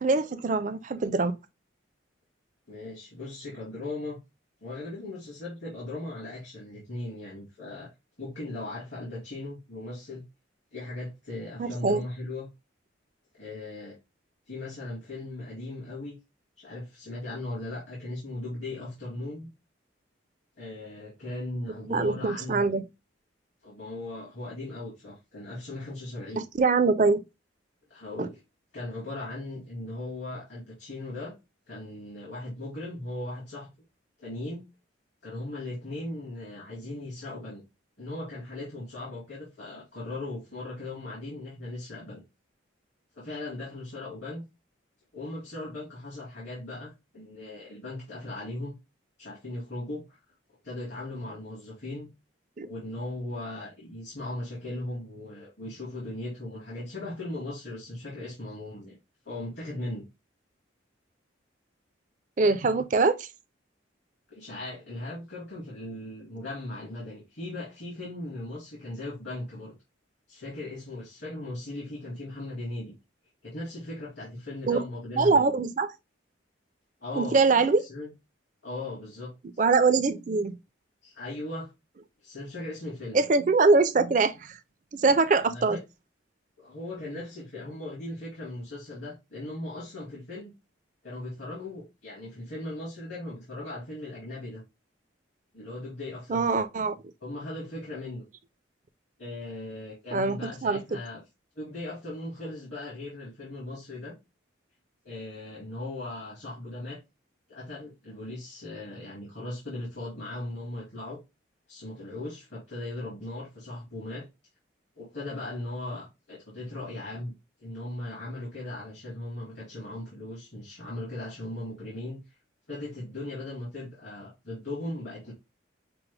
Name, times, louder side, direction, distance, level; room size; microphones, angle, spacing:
voice 1, 0.0-1.3 11.6-12.0 21.9-22.8 26.4-27.2 28.2-28.3 52.6-52.7 62.4-63.3 74.7-74.8 75.2-75.9 77.2-77.8 79.6-80.6 83.1-84.6 84.9-85.8 96.3-97.0 100.1-100.4 100.6-100.8, right 4 dB, 40° right, 0.4 m, -23 dB
voice 2, 2.7-4.2 4.6-7.9 8.2-10.2 10.7-12.5 13.4-14.0 14.5-16.2 16.6-19.5 20.6-22.6 23.6-26.4 27.9-28.4 28.7-31.3 31.7-33.7 34.2-34.6 35.2-37.6 38.0-42.2 43.2-44.4 45.1-48.7 49.2-50.2 50.6-52.1 52.6-59.0 59.2-60.0 64.3-69.7 70.3-72.9 73.4-75.5 77.0-77.4 77.8-78.1 78.6-79.3 81.0-81.7 82.2-83.2 85.4-85.8 86.6-90.5 91.0-94.6 95.5-96.5 97.2-98.2 99.2-101.2 101.6-104.1 105.0-107.0 107.5-111.2 111.7-114.3 115.0-117.3 117.6-122.4 122.7-125.3, left 2 dB, 65° left, 1.9 m, -38 dB
5.9 x 2.1 x 3.3 m
head